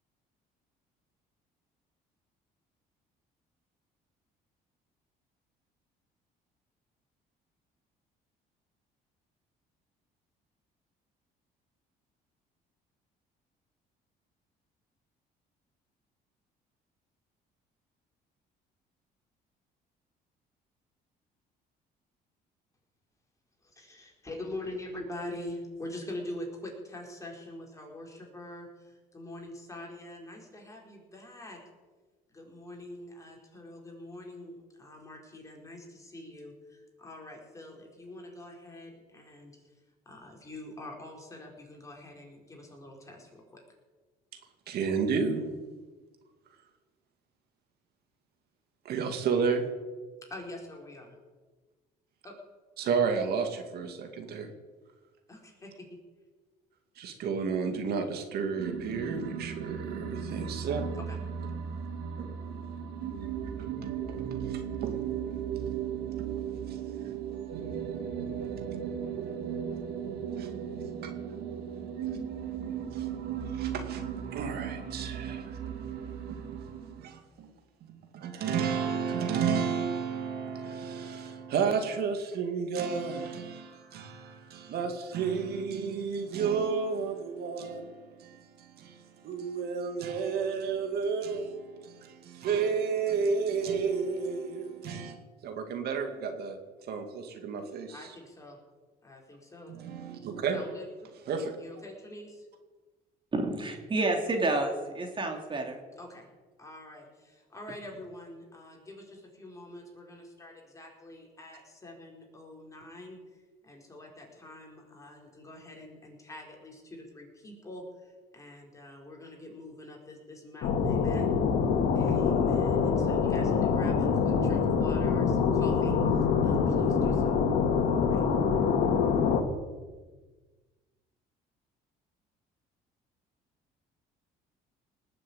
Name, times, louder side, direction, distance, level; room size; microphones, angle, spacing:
voice 1, 23.8-28.7 29.1-31.6 32.3-39.5 40.1-43.6 50.3-51.1 52.2-52.3 55.3-55.7 61.0-61.2 97.9-98.6 99.0-99.7 100.5-100.9 101.6-102.4 106.0-106.3 106.6-113.2 113.6-117.8 118.3-121.3 121.9-126.0 126.4-127.4 127.9-128.2, left 1 dB, 20° left, 4.5 m, -44 dB
voice 2, 44.7-45.5 48.8-49.7 52.8-54.5 57.0-60.9 62.2-62.3 63.6-63.7 64.5-64.9 66.1-66.4 66.7-66.8 67.3-67.4 70.4-70.5 71.0-71.1 72.9-73.1 73.5-75.4 77.0-77.5 78.1-95.2 95.4-96.6 96.9-98.2 99.7-100.7 101.3-101.5 122.0-122.1, right 5 dB, 70° right, 2.2 m, -32 dB
sound 1, 58.5-77.1, right 8 dB, 85° right, 2.5 m, -36 dB
voice 3, 103.3-105.8, right 2 dB, 30° right, 2.7 m, -29 dB
sound 2, 120.6-129.4, left 6 dB, 75° left, 2.1 m, -25 dB
19.0 x 7.8 x 8.7 m
cardioid pair, 110°, 17 cm